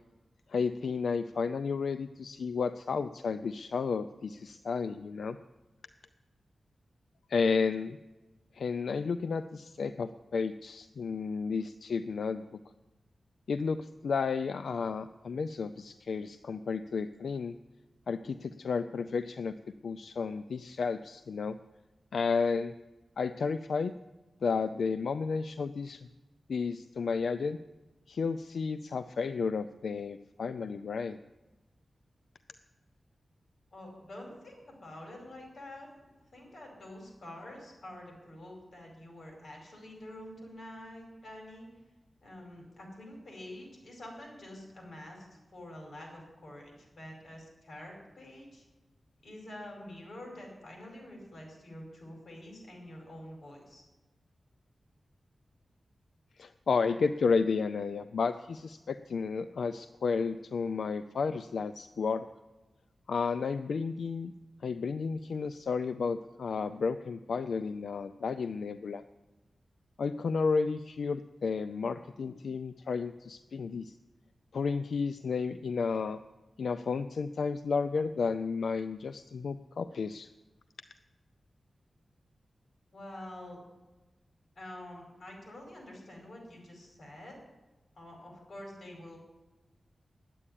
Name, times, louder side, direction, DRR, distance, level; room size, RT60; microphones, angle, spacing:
voice 1, 0.5-5.4 7.3-8.0 8.5-12.5 13.5-17.6 18.1-19.5 19.8-21.6 22.1-22.7 23.2-23.9 24.4-26.1 26.5-27.6 28.1-31.2 56.4-62.3 63.1-64.3 64.6-69.0 70.0-74.0 74.5-76.2 76.6-80.3, left 5 dB, 85° left, 11 dB, 0.4 m, -32 dB
voice 2, 33.7-35.9 36.3-41.7 42.2-48.6 49.2-53.8 82.9-83.6 84.5-87.4 87.9-89.2, left 1 dB, 55° left, 0 dB, 5.1 m, -47 dB
9.9 x 8.6 x 9.9 m, 1.1 s
wide cardioid pair, 135°, 0 cm